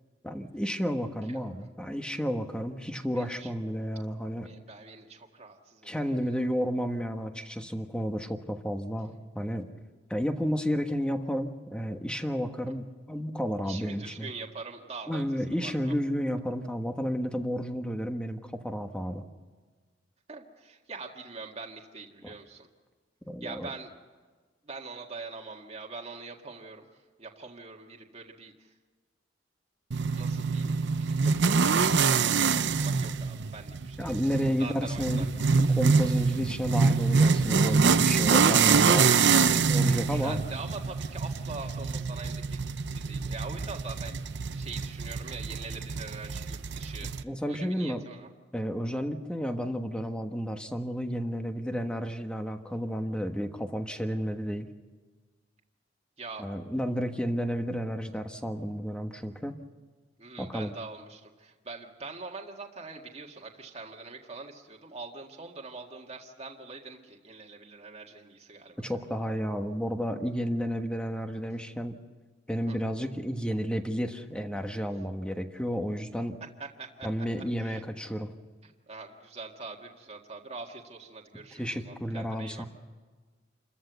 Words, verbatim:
Ben işime bakarım abi. Ben işime bakarım. Hiç uğraşmam bile yani. Hani Benim, ben, beni de çok rahatsız ediyor ya. kendimi de yormam yani açıkçası bu konuda çok da fazla. Hani ya yapılması gerekeni yaparım. E, işime bakarım. Bu kadar abi benim İşimi düzgün için. yaparım. Daha Hani fazlasını işimi bakmam. düzgün yaparım. Tamam, vatana millete borcumu da öderim. Benim kafa rahat abi. Ya bilmiyorum, benlik değil, biliyor musun? Ya ben ben ona dayanamam ya. Ben onu yapamıyorum. Yapamıyorum, biri böyle bir, nasıl diyeyim? Bak yok abi, benlik bir şey Ya değil. nereye Zaten gidersen orada git komuta zinciri içine dahil olacaksın. Böyle bir şey olacak ama ileride, ama tabii ki asla savunma sanayindeki gibi değil. Ya o yüzden zaten şeyi düşünüyorum ya, yenilenebilir enerji, yurt dışı. insan bir Öyle şey bir diyeyim mi? niyetim var. Ee, özellikle ya ben de bu dönem aldığım dersten dolayı yenilenebilir enerjiyle alakalı ben de bir kafam çelinmedi değil. Ya Yani ben direkt yenilenebilir enerji dersi aldım bu dönem çünkü. hmm, ben de Bakalım. almıştım. Ben, ben normalde zaten hani biliyorsun akış termodinamik falan istiyordum. Aldığım son dönem aldığım dersten dolayı dedim ki yenilenebilir enerji en iyisi galiba. Çok daha iyi abi. Bu arada yenilenebilir enerji demişken benim birazcık yenilebilir enerji almam gerekiyor. O yüzden ben bir yemeğe kaçıyorum. Aha, güzel tabir, güzel tabir. Afiyet olsun, hadi görüşürüz o zaman. Teşekkürler Kendine abi iyi sen. bak.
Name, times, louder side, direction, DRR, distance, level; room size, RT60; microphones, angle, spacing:
voice 1, 0.2-4.5 5.8-9.7 10.1-14.3 15.1-19.2 22.2-22.3 23.3-23.7 34.0-35.3 35.5-39.1 39.4-40.4 47.2-48.0 48.5-54.7 56.4-59.6 60.4-60.7 68.8-72.0 72.5-76.4 77.0-78.3 81.5-82.7, equal, 5° left, 6 dB, 1.3 m, -32 dB
voice 2, 3.1-3.5 4.4-6.4 13.6-15.2 15.5-15.9 20.3-22.7 23.4-23.9 24.6-26.9 27.2-28.7 30.1-34.1 34.6-35.2 39.0-47.1 47.5-48.3 56.2-56.5 60.2-68.9 72.6-72.8 76.6-77.1 77.6-77.8 78.6-82.6, right 4 dB, 35° right, 0 dB, 1.8 m, -43 dB
sound 1, 29.9-47.2, right 5 dB, 65° right, 0.7 m, -25 dB
28.0 x 14.0 x 8.1 m, 1.4 s
head